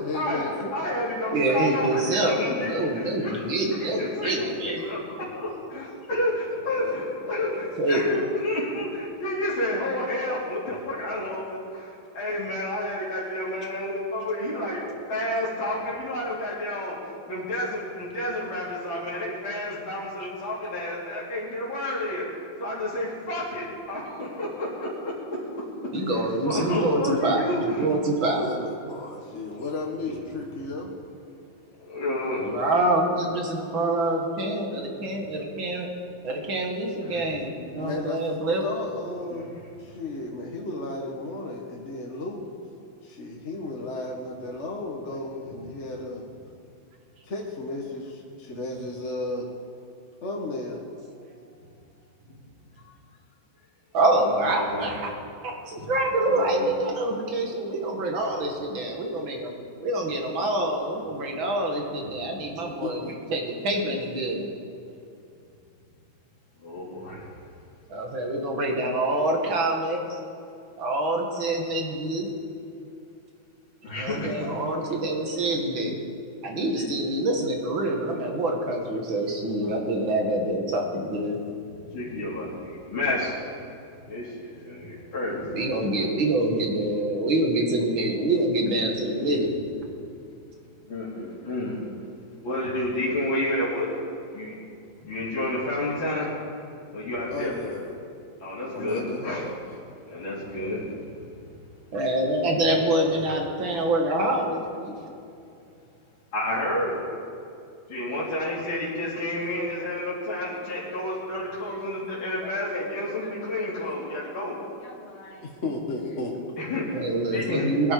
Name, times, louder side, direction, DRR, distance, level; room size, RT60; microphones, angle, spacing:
voice 1, 0.0-0.9 28.3-30.9 37.8-38.2 38.6-39.5 39.8-42.5 43.0-46.3 47.2-49.5 50.2-50.8 51.3-51.4 52.8-53.0 62.8-63.2 97.3-98.0 98.7-99.5 108.1-108.2 109.7-110.1 110.7-111.0 111.7-111.8 112.2-112.8 113.2-113.3 113.6-114.5 114.8-116.4, left 2 dB, 40° left, -1 dB, 1.6 m, -34 dB
voice 2, 0.7-14.8 15.1-17.0 17.3-25.1 26.4-27.9 28.4-28.5 30.1-30.2 31.8-32.6 37.1-37.2 39.3-39.4 52.2-52.4 54.4-54.8 55.8-55.9 56.3-56.7 66.6-67.3 73.8-74.5 76.7-76.8 81.9-83.5 84.1-85.5 90.9-91.8 92.4-94.0 94.3-94.5 95.0-96.3 96.9-97.5 98.4-99.4 100.0-101.1 106.3-107.0 107.9-114.6 116.6-117.0 117.3-117.7, left 1 dB, 80° left, -8 dB, 3.4 m, -30 dB
voice 3, 1.3-4.8 6.8-8.0 25.9-28.4 32.4-35.9 36.2-38.7 53.9-55.1 55.4-59.5 59.8-63.0 63.3-64.5 67.9-70.2 70.8-72.3 74.0-76.0 76.4-81.4 85.5-89.5 101.9-104.9 116.9-117.9, right 1 dB, 75° right, 1 dB, 2.8 m, -26 dB
22.0 x 11.5 x 4.8 m, 2.5 s
omnidirectional pair, 2.2 m